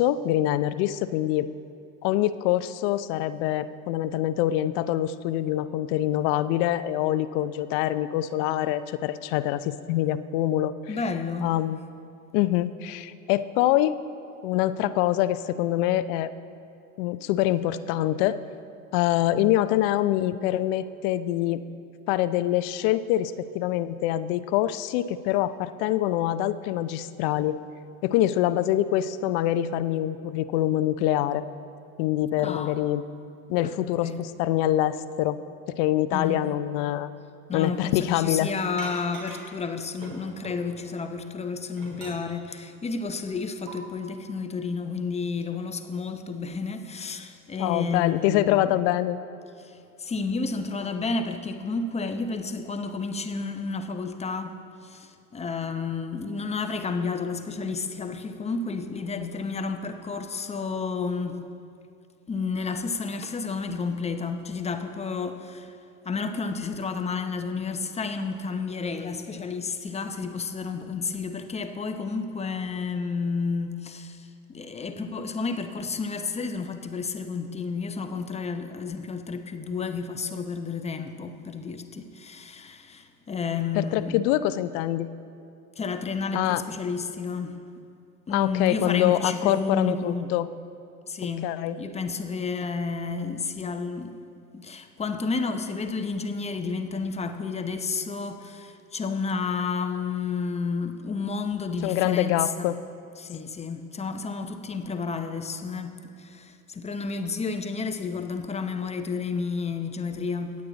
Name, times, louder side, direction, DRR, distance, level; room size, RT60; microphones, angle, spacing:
voice 1, 0.0-1.5 2.0-10.7 11.4-11.8 12.3-13.9 14.4-16.3 17.0-18.4 18.9-21.6 22.1-27.6 28.0-31.4 32.0-33.0 33.5-35.4 35.7-37.1 37.5-38.5 47.6-49.2 83.8-85.1 86.3-86.6 88.3-90.5 91.4-91.7 101.8-102.8, left 13 dB, 55° left, 13 dB, 0.6 m, -25 dB
voice 2, 10.9-11.5 32.4-32.8 33.6-33.7 34.0-34.2 36.1-36.4 37.5-48.7 49.6-61.4 62.3-65.8 66.0-84.2 85.8-87.6 88.3-90.3 91.1-91.5 91.8-94.2 94.5-102.7 103.2-110.6, left 4 dB, 15° left, 7 dB, 0.7 m, -31 dB
sound 1, 38.8-39.7 40.0-41.0 41.4-42.5 43.7-43.8, right 3 dB, 70° right, 3.6 m, -42 dB
22.5 x 8.6 x 4.0 m, 2.5 s
hypercardioid pair, 105°, 44 cm